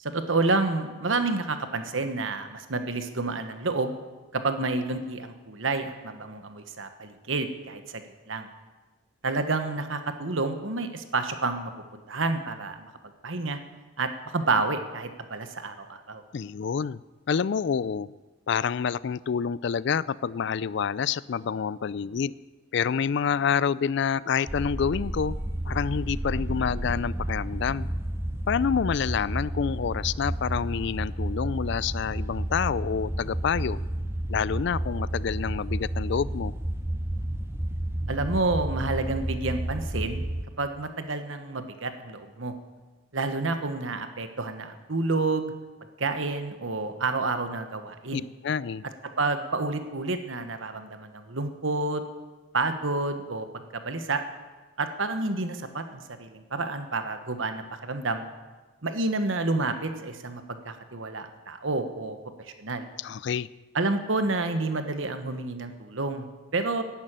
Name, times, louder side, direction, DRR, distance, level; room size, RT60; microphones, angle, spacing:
voice 1, 0.0-4.0 4.3-8.0 8.3-8.5 9.2-12.9 13.2-13.6 14.0-16.2 38.1-40.2 40.6-42.5 43.1-45.5 46.0-48.3 49.2-52.0 52.5-53.5 53.7-54.2 54.8-58.3 58.8-62.2 62.6-62.9 63.7-66.8, right 3 dB, 70° right, 8 dB, 1.3 m, -29 dB
voice 2, 16.3-17.0 17.3-18.1 18.5-22.3 22.7-25.3 25.7-27.9 28.5-33.8 34.3-36.5 48.1-48.8 63.0-63.5, left 6 dB, 55° left, 20 dB, 0.4 m, -27 dB
sound 1, 24.5-40.5, right 1 dB, 10° right, 0.8 m, -31 dB
11.5 x 11.0 x 8.9 m, 1.3 s
head